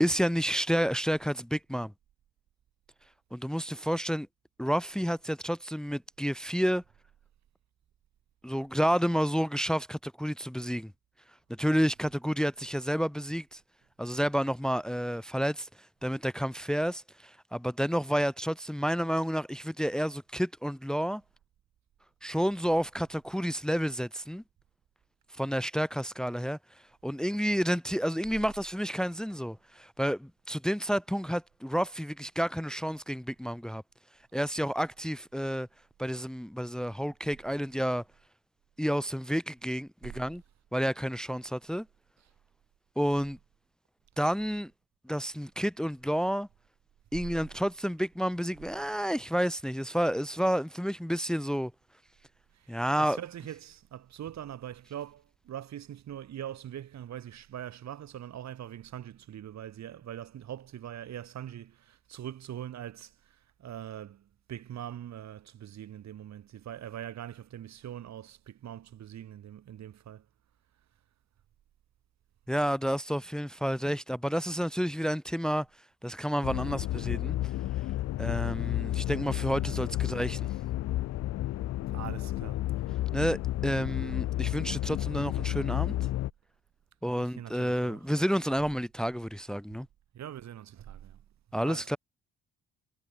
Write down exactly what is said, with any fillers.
ist ja nicht stär stärker als Big Mom. Und du musst dir vorstellen, Ruffy hat es ja trotzdem mit Gear vier so gerade mal so geschafft, Katakuri zu besiegen. Natürlich, Katakuri hat sich ja selber besiegt, also selber nochmal äh, verletzt, damit der Kampf fair ist. Aber dennoch war ja trotzdem meiner Meinung nach, ich würde ja eher so Kid und Law schon so auf Katakuris Level setzen, von der Stärkerskala her. Und irgendwie renti also irgendwie macht das für mich keinen Sinn so. Weil zu dem Zeitpunkt hat Ruffy wirklich gar keine Chance gegen Big Mom gehabt. Er ist ja auch aktiv äh, bei diesem, bei dieser Whole Cake Island ja ihr aus dem Weg gege gegangen, weil er keine Chance hatte. Und dann, dass ein Kid und Law irgendwie dann trotzdem Big Mom besiegt, äh, ich weiß nicht. Es war, es war für mich ein bisschen so, Das ja, hört sich jetzt absurd an, aber ich glaube, Ruffy ist nicht nur ihr aus dem Weg gegangen, weil sie sch- weil er schwach ist, sondern auch einfach wegen Sanji zuliebe, weil sie, weil das Hauptziel war ja eher Sanji zurückzuholen, als äh, Big Mom äh, zu besiegen in dem Moment. Sie war, er war ja gar nicht auf der Mission aus, Big Mom zu besiegen in dem, in dem Fall. ja, da hast du auf jeden Fall recht. Aber das ist natürlich wieder ein Thema, das kann man wann anders bereden. Ähm, ich denke mal, für heute soll es reichen. Alles klar. Ne? Ähm, ich wünsche dir trotzdem dann noch einen schönen Abend. Dir Und natürlich äh, auch. wir sehen uns dann einfach mal die Tage, würde ich sagen, ne? Ja, wir sehen uns die Tage, ja. Alles Alles klar.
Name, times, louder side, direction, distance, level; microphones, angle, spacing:
voice 1, 0.0-1.9 3.3-4.3 4.6-6.8 8.4-10.9 11.5-13.6 14.0-15.7 16.0-21.2 22.2-24.4 25.4-26.6 27.0-33.8 34.3-35.7 36.0-38.0 38.8-40.4 40.7-41.9 43.0-43.4 44.2-44.7 45.0-46.5 47.1-51.7 52.7-53.2 72.5-75.7 76.0-77.4 78.2-80.5 83.1-85.9 87.0-89.9 91.5-92.0, equal, ahead, 1.0 m, -30 dB
voice 2, 52.6-70.3 81.9-82.6 87.1-88.0 90.1-91.2 91.6-92.0, right 11 dB, 65° right, 2.0 m, -42 dB
sound 1, 76.4-86.3, left 15 dB, 60° left, 0.5 m, -32 dB
cardioid pair, 90°, 30 cm